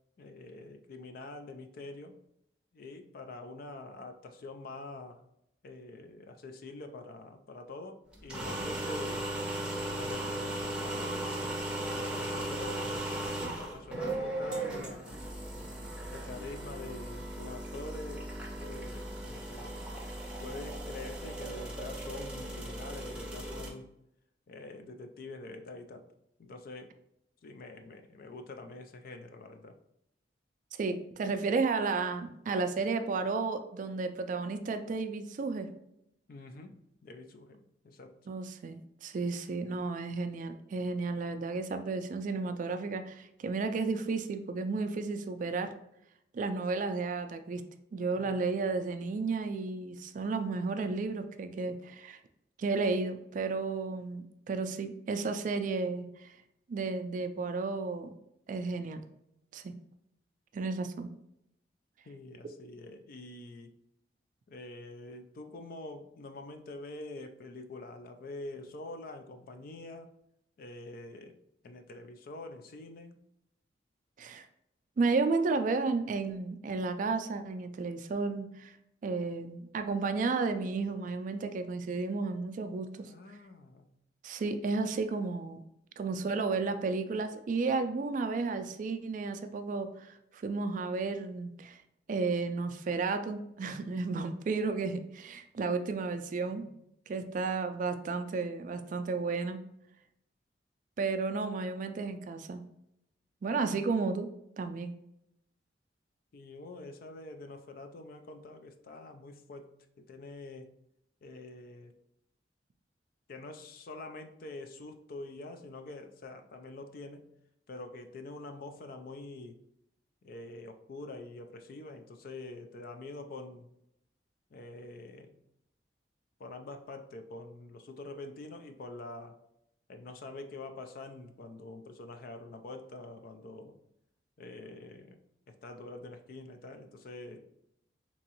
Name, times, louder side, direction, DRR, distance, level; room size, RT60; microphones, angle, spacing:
voice 1, 0.2-2.2 2.7-5.2 5.6-9.3 9.8-11.2 11.9-15.2 16.1-18.3 18.6-19.9 20.4-23.9 24.5-26.1 26.4-26.9 27.4-29.8 36.3-36.7 37.0-38.1 48.1-48.4 62.1-63.7 64.5-70.1 70.6-71.4 71.6-73.2 83.0-83.9 96.5-96.8 106.3-110.7 111.2-111.9 113.3-117.3 117.7-119.6 120.2-123.7 124.5-125.4 126.4-129.4 129.9-133.8 134.4-135.2 135.5-137.4, left 2 dB, 55° left, 7 dB, 0.4 m, -46 dB
sound 1, 8.1-23.7, right 1 dB, 5° right, 0.6 m, -37 dB
voice 2, 30.7-35.7 38.3-45.7 46.3-47.6 47.9-52.2 52.6-56.3 56.7-58.1 58.5-59.0 59.5-59.7 60.5-61.1 74.2-74.4 75.0-78.7 79.0-83.1 84.2-85.6 86.0-91.8 92.1-96.6 97.1-99.6 101.0-102.6 103.4-104.3 104.6-104.9, right 4 dB, 45° right, 8 dB, 0.3 m, -33 dB
3.5 x 2.9 x 2.9 m, 0.80 s
head